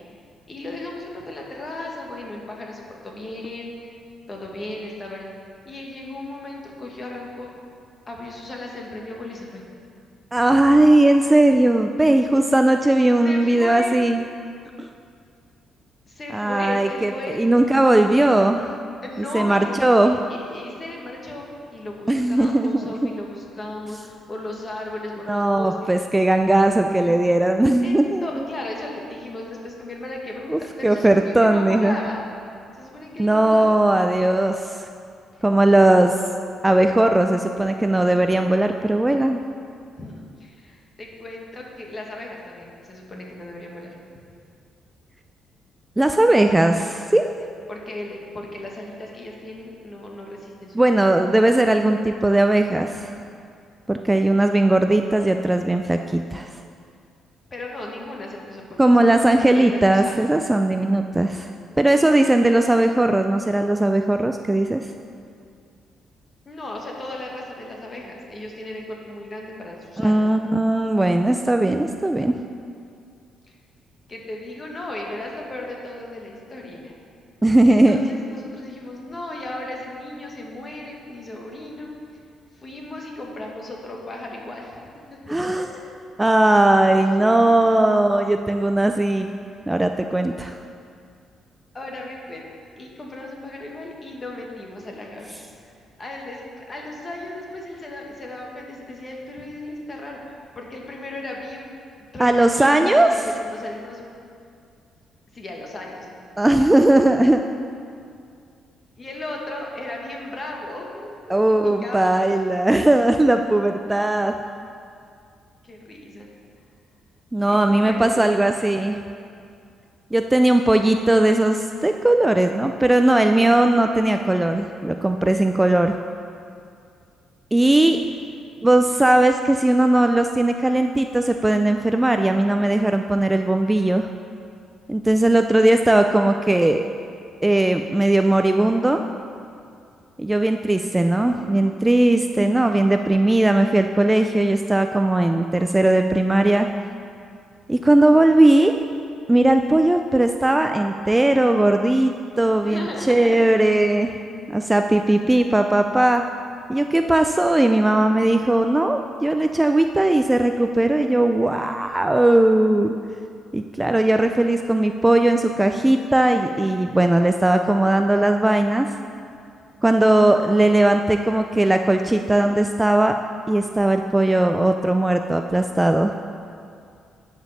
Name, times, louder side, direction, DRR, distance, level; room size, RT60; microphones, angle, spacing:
voice 1, 0.5-3.9 4.3-5.3 5.6-7.5 8.0-9.6 13.2-14.1 16.1-17.4 19.0-25.7 27.8-32.2 32.7-33.8 35.9-36.1 40.0-43.9 47.7-51.0 57.5-59.1 59.3-60.3 66.4-70.2 73.5-73.6 74.1-76.9 77.7-81.9 82.5-85.6 87.2-87.8 91.7-92.4 92.8-95.4 95.6-101.7 102.1-104.0 105.3-106.3 109.0-111.4 111.8-112.2 115.6-116.3 117.5-118.7 127.7-127.9 141.2-141.5 152.6-153.4, left 1 dB, 30° left, -1 dB, 1.6 m, -35 dB
voice 2, 10.3-14.2 14.8-14.9 16.3-18.8 19.3-20.2 22.1-23.1 25.3-28.4 30.5-32.0 33.2-34.9 35.4-36.1 36.6-39.4 46.0-47.3 50.7-53.2 53.9-56.5 58.8-61.5 61.8-64.9 70.0-72.4 77.4-78.0 85.3-85.7 86.2-89.3 89.7-90.6 102.2-103.1 106.4-107.4 111.3-114.4 117.3-119.0 120.1-125.9 127.5-128.0 128.6-134.1 134.9-136.9 137.4-139.0 140.2-146.7 147.7-148.8 149.3-154.1 154.5-156.2 156.7-162.9 163.5-168.9 169.8-173.1 173.5-176.1, right 1 dB, 15° right, 6 dB, 0.3 m, -18 dB
9.9 x 5.2 x 5.6 m, 2.4 s
cardioid pair, 90°, 0 cm